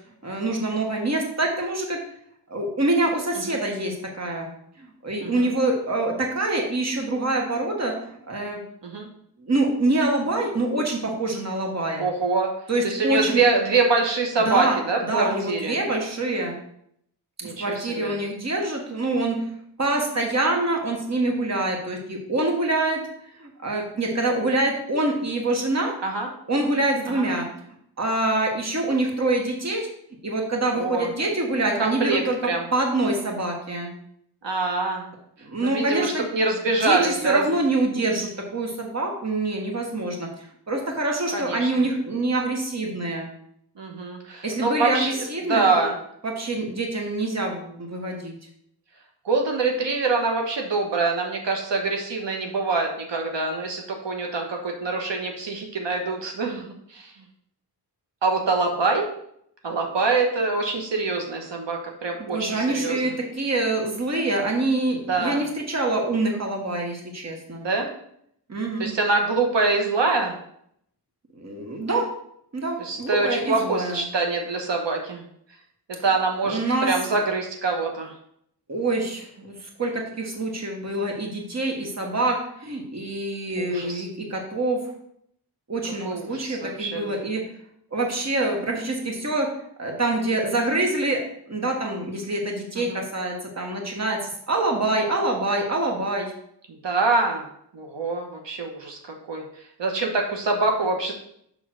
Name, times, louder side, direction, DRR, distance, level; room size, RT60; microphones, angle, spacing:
voice 1, 0.2-2.0 2.5-4.5 4.8-8.6 9.4-12.1 12.7-13.4 14.5-14.8 15.1-16.6 17.4-19.4 19.8-23.0 23.4-25.9 26.5-27.5 28.0-29.9 30.2-32.4 32.7-33.9 35.4-36.3 36.8-40.3 40.7-43.3 44.4-45.9 46.2-48.3 62.2-67.7 68.5-69.0 71.3-72.0 72.5-74.0 76.4-76.9 78.7-79.9 80.2-84.8 85.7-87.4 87.9-89.5 89.8-91.2 91.5-96.3, right 2 dB, 40° right, 1 dB, 1.5 m, -25 dB
voice 2, 12.0-12.5 12.8-15.7 17.4-18.2 26.0-26.3 27.1-27.3 30.7-31.1 31.8-32.6 34.4-35.1 35.6-37.5 41.3-41.7 43.8-46.0 49.2-57.1 58.2-59.1 59.6-63.1 65.1-65.4 67.6-67.9 68.8-70.3 72.8-75.2 76.0-78.1 83.6-84.1 86.0-87.1 92.7-93.0 96.8-97.4 97.7-99.4 99.8-101.1, right 3 dB, 85° right, 2 dB, 1.1 m, -25 dB
6.1 x 3.8 x 6.1 m, 0.69 s
wide cardioid pair, 125°, 42 cm